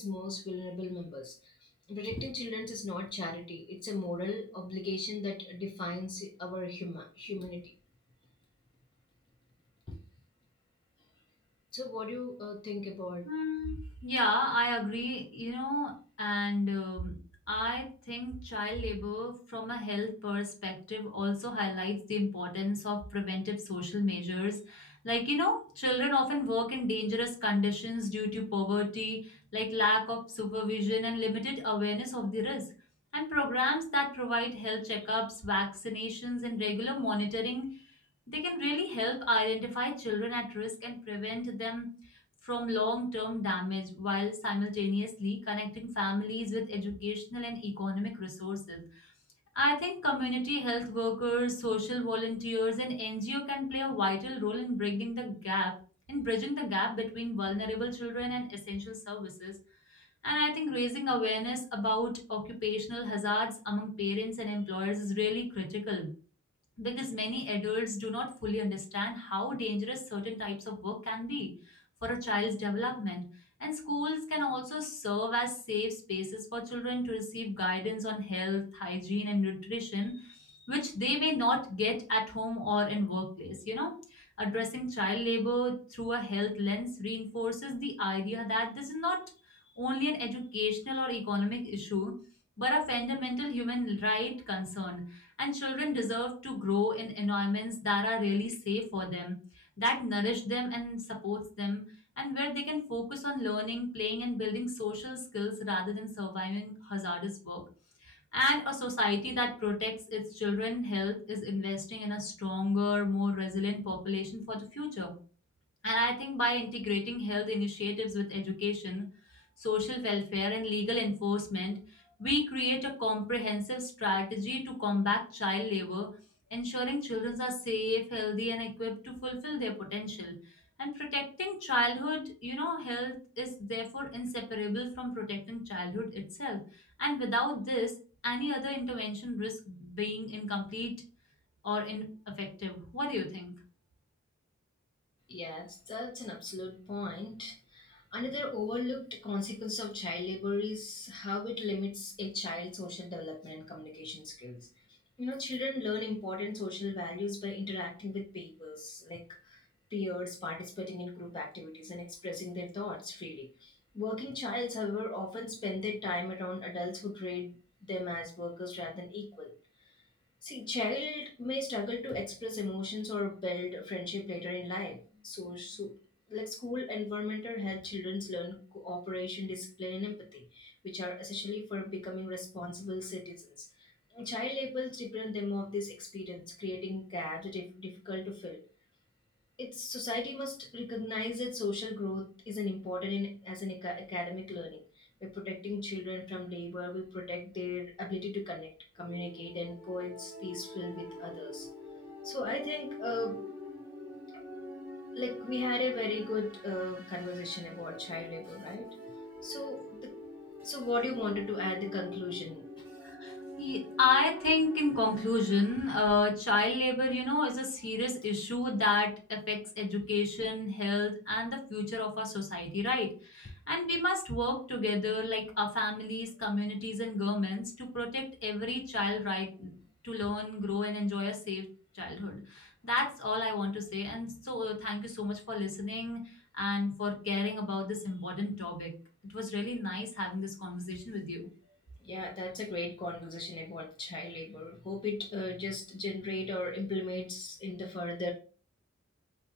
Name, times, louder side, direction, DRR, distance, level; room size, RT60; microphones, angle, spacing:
voice 1, 0.0-7.7 9.9-10.0 11.7-13.3 145.3-159.6 159.9-167.5 167.8-169.5 170.4-175.0 175.2-175.9 176.3-188.6 189.6-198.7 198.9-201.7 202.2-203.4 204.3-204.4 205.2-209.0 209.4-210.1 210.6-212.9 232.3-232.4 242.0-248.3, left 3 dB, 25° left, -1 dB, 0.5 m, -37 dB
voice 2, 13.2-15.9 16.2-17.2 17.5-32.6 33.1-37.7 38.3-41.9 42.4-49.1 49.5-55.7 56.1-59.5 59.9-66.1 66.8-71.5 72.0-73.2 73.6-89.2 89.8-92.1 92.6-99.4 99.8-101.8 102.2-107.6 108.0-115.1 115.8-119.0 119.6-121.8 122.2-126.1 126.5-130.3 130.8-136.6 137.0-137.9 138.2-140.9 141.6-143.5 213.0-229.7 230.0-231.6 231.9-236.2 236.5-238.9 239.3-241.4, left 2 dB, 70° left, 2 dB, 1.0 m, -32 dB
sound 1, 199.0-216.2, left 2 dB, 10° right, 0.8 m, -46 dB
5.0 x 2.1 x 2.7 m, 0.38 s
head